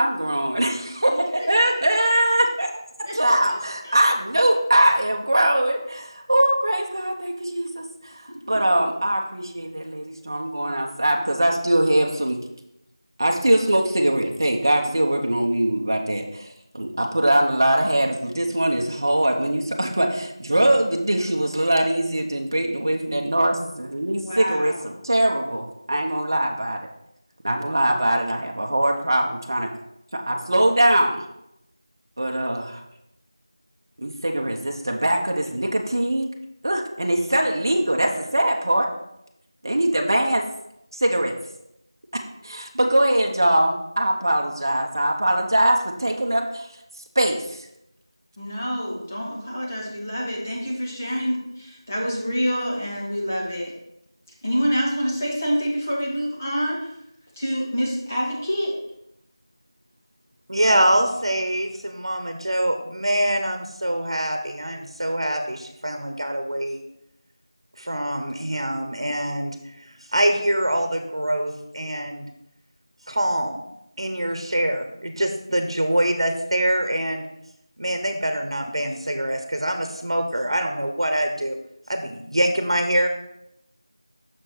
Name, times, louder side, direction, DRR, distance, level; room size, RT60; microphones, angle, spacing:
voice 1, 0.0-2.7 3.1-12.4 13.2-26.9 27.4-29.7 30.1-31.2 32.2-32.8 34.0-36.3 36.6-38.9 39.6-40.5 40.9-41.3 42.4-46.7 47.1-47.7, right 1 dB, 45° right, 1 dB, 0.8 m, -22 dB
voice 2, 8.3-8.8 14.7-14.8 24.2-24.8 48.4-53.7 54.4-56.9 57.4-58.7, equal, 25° left, -4 dB, 1.4 m, -27 dB
voice 3, 60.5-66.8 67.8-69.5 70.1-72.2 73.1-73.6 74.0-77.2 77.8-81.6 81.9-83.1, right 1 dB, 85° right, 6 dB, 0.9 m, -24 dB
6.1 x 4.5 x 4.8 m, 0.82 s
figure-of-eight pair, 180°, 3 cm